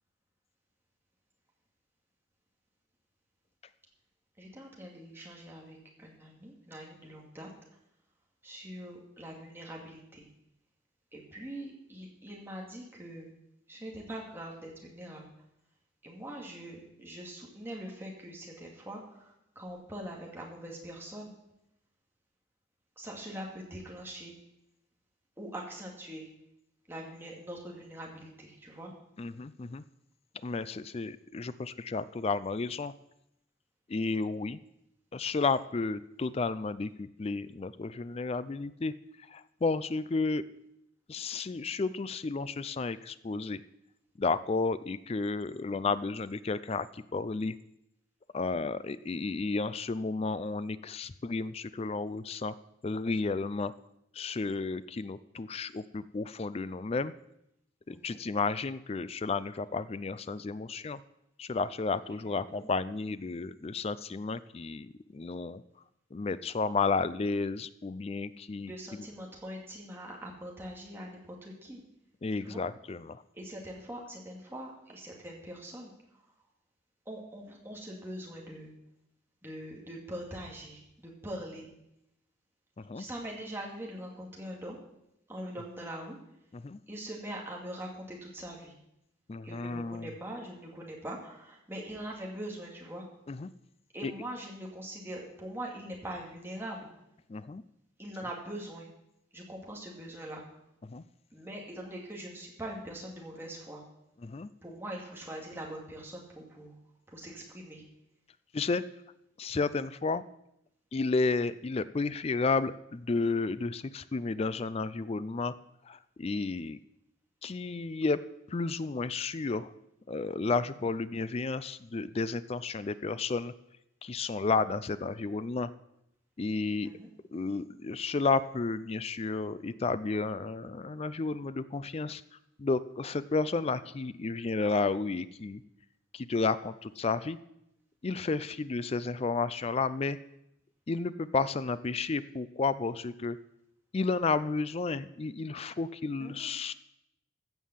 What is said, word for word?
J'étais en train d'échanger avec un ami, un ami de longue date, sur la vulnérabilité. Et puis, il, il m'a dit que ce n'était pas grave d'être vulnérable. Et moi, je, je soutenais le fait que certaines fois, quand on parle avec la mauvaise personne, ça, cela peut déclencher ou accentuer la vulné- notre vulnérabilité, tu vois. Mhm, mhm. Mais c'est, c'est, je pense que tu as totalement raison. Et oui, cela peut totalement décupler notre vulnérabilité parce que si, surtout si l'on se sent exposé, d'accord, et que l'on a besoin de quelqu'un à qui parler, euh, et, et- et en ce moment on exprime ce que l'on ressent réellement, ce qui nous touche au plus profond de nous-mêmes, tu t'imagines que cela ne va pas venir sans émotion. Cela sera toujours accompagné de, de sentiments qui nous mettent soit mal à l'aise ou bien qui, De qui... sentiments trop intimes à, à partager à n'importe qui, tu vois. Exactement. Et certaines fois, certaines fois, et certaines personnes ont, ont, ont ce besoin de, de, de partager, de parler. Mhm, Ça m'est déjà arrivé de rencontrer un homme, un homme dans la rue. mhm, Il se met à me raconter toute sa vie. Il ne me connaît mhm, pas, je ne le connais pas, mais il en avait besoin, tu vois. mhm. Et Et, moi, je ne le considère, pour moi, il n'est pas vulnérable. mhm, Il en a besoin. Je comprends ce besoin-là. mhm, Mais étant donné que je ne suis pas une personne de mauvaise foi, mhm. pour moi, il faut choisir la bonne personne pour, pour, pour s'exprimer. Tu sais, certaines fois, il est, il est préférable de, de s'exprimer dans un environnement et qui est plus ou moins sûr, euh, là je parle de bienveillance, de- des intentions des personnes qui sont là dans cet environnement. Et Mhm. euh, cela peut bien sûr établir un, un environnement de confiance. Donc, cette personne-là qui vient de la rue et qui, qui te raconte toute sa vie, il fait fi de ces informations-là, mais il ne peut pas s'en empêcher. Pourquoi? Parce que il en a besoin. Il, il faut qu'il Mhm.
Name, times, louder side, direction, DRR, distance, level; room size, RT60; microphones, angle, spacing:
voice 1, 4.4-7.5 8.4-10.3 11.1-13.3 13.7-15.3 16.0-21.3 23.0-24.4 25.4-26.3 26.9-28.9 45.9-46.0 49.1-49.4 57.9-58.2 62.1-62.7 68.7-71.8 72.4-72.6 73.3-75.9 77.1-78.7 79.4-81.7 82.9-84.8 85.3-86.2 86.9-88.7 89.4-93.1 93.9-96.9 98.0-98.9 99.3-100.4 101.3-103.8 104.6-106.7 107.1-107.8 126.8-127.1 146.2-146.5, right 1 dB, 10° right, -2 dB, 2.3 m, -43 dB
voice 2, 29.2-29.8 30.4-32.9 33.9-34.6 35.1-38.9 39.3-40.4 41.1-43.6 44.2-47.6 48.3-52.5 52.8-53.7 54.1-57.1 57.9-61.0 61.4-65.6 66.1-69.1 72.2-73.2 82.8-83.0 86.5-86.8 89.3-90.1 93.3-93.5 94.0-94.1 97.3-97.6 100.8-101.0 104.2-104.5 108.5-108.8 109.4-110.2 110.9-115.5 115.8-116.8 117.4-118.2 118.5-119.7 120.1-123.5 124.0-125.7 126.4-126.9 127.3-132.2 132.6-135.6 136.1-137.4 138.0-140.2 140.9-143.4 143.9-146.7, left 4 dB, 30° left, 15 dB, 0.4 m, -32 dB
15.0 x 5.5 x 7.4 m, 0.82 s
head